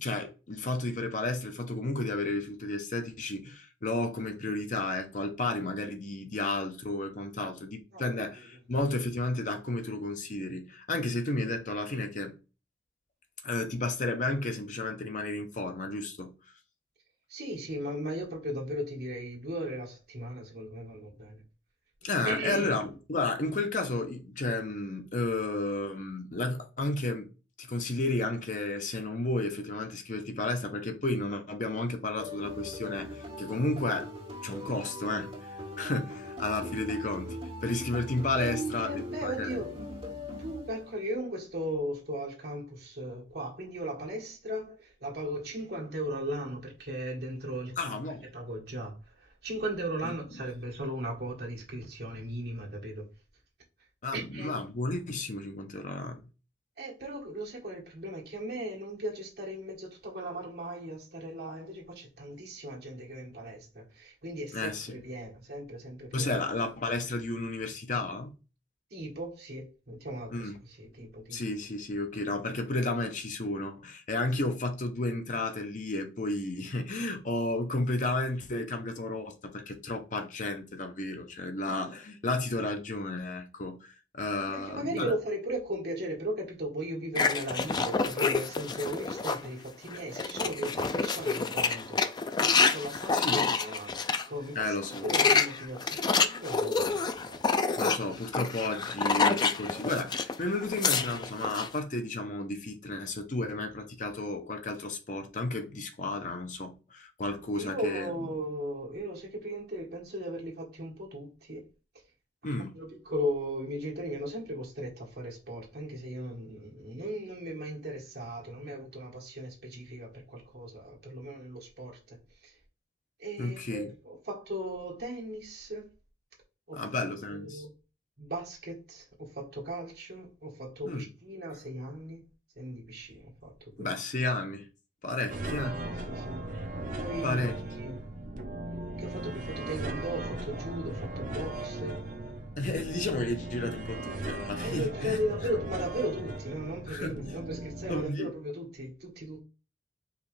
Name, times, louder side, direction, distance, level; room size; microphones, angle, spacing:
voice 1, 0.0-12.3 13.4-16.3 22.0-27.2 27.6-34.1 34.4-35.3 35.8-39.5 47.8-48.3 50.0-50.1 54.0-56.2 64.5-65.0 66.1-68.3 70.3-70.6 71.3-85.1 93.1-93.5 94.5-95.1 97.8-108.3 112.4-112.7 123.4-123.9 126.7-127.7 130.8-131.1 133.8-134.6 135.0-135.8 137.2-137.6 142.6-145.2 146.9-147.4 147.9-148.3, left 2 dB, 45° left, 0.7 m, -32 dB
voice 2, 17.3-21.4 22.2-22.7 38.4-47.9 48.3-53.0 54.1-54.6 56.8-66.3 68.9-71.4 84.4-93.9 94.3-94.7 95.0-97.5 107.5-111.6 112.7-122.5 123.2-125.9 126.7-126.8 127.3-127.7 128.2-132.2 132.5-133.5 133.8-133.9 135.5-136.4 137.0-137.4 137.7-138.0 139.0-142.0 144.6-149.4, equal, 65° right, 1.7 m, -37 dB
sound 1, 32.2-41.1, left 1 dB, 30° right, 2.3 m, -41 dB
Small dog growling, 87.2-89.5 89.9-94.3 94.8-100.4 100.6-101.7, left 4 dB, 25° left, 0.3 m, -28 dB
sound 2, 135.3-148.0, right 2 dB, 50° right, 0.9 m, -38 dB
4.8 x 3.1 x 3.2 m
head